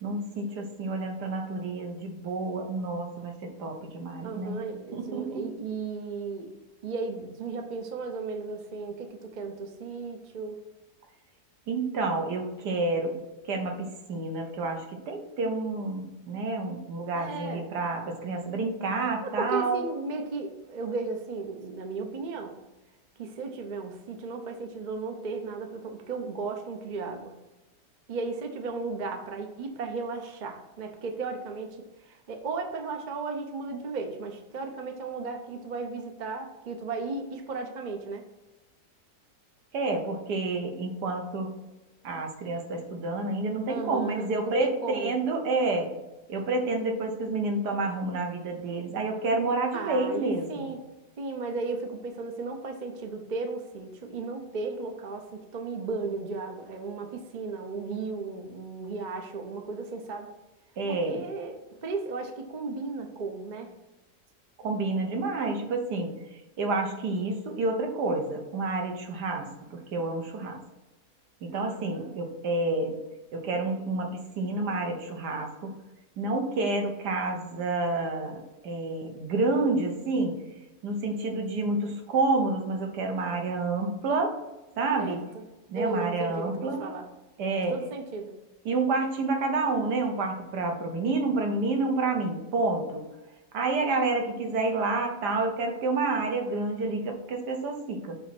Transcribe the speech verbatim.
Num sítio, assim, olhando pra natureza, de boa, nossa, vai ser top demais, né? Aham, e, e, e aí, tu já pensou mais ou menos assim, o que que tu quer no teu sítio? Então, eu quero, quero uma piscina, porque eu acho que tem que ter um, né, um lugarzinho ali É, para as crianças brincar, é porque assim, tal. meio que eu vejo assim, na minha opinião, que se eu tiver um sítio, não faz sentido eu não ter nada para tomar, porque eu gosto muito de água. E aí, se eu tiver um lugar para ir para relaxar, né? Porque teoricamente, é, ou é para relaxar ou a gente muda de vez, mas teoricamente é um lugar que tu vai visitar, que tu vai ir esporadicamente, né? É, porque enquanto as crianças estão estudando ainda não tem como, mas Uhum, eu não tem como. pretendo, é, eu pretendo depois que os meninos tomar rumo na vida deles, aí eu quero morar de Ah, vez aí mesmo. sim, sim, mas aí eu fico pensando assim, não faz sentido ter um sítio e não ter local assim que tome banho de água, é uma piscina, um rio, um, um riacho, alguma coisa assim, sabe? É, Porque preci- eu acho que combina com, né? combina demais, tipo assim, eu acho que isso e outra coisa, uma área de churrasco, porque eu amo churrasco. Então, assim, eu, é, eu quero um- uma piscina, uma área de churrasco. Não quero casa é, grande, assim, no sentido de muitos cômodos, mas eu quero uma área ampla, sabe? Certo. Né? Uma Eu área entendi o que tu quis ampla. falar. Faz todo É, sentido. e um quartinho para cada um, né? Um quarto para o menino, um para a menina, um para mim. Ponto. Aí a galera que quiser ir lá, tal, eu quero ter uma área grande ali que, que as pessoas ficam.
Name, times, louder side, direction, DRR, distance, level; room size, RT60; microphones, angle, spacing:
voice 1, 0.0-4.6 4.9-5.4 11.7-13.1 13.5-19.8 39.7-41.6 42.0-45.9 46.3-50.7 60.8-61.2 64.6-66.1 66.6-70.6 71.4-73.0 73.3-75.8 76.2-80.4 80.8-84.3 84.8-85.2 85.7-86.8 87.4-87.7 88.6-93.0 93.5-98.2, right 3 dB, 75° right, 3 dB, 1.6 m, -29 dB
voice 2, 4.2-6.5 6.8-10.6 17.1-17.7 19.2-22.6 23.2-27.3 28.1-31.8 32.1-38.3 43.7-45.1 49.7-50.8 51.2-60.3 60.9-63.7 71.5-72.2 85.0-85.2 85.7-87.1 87.5-88.3, right 4 dB, 40° right, 4 dB, 0.6 m, -35 dB
7.5 x 3.1 x 5.9 m, 1.1 s
omnidirectional pair, 1.8 m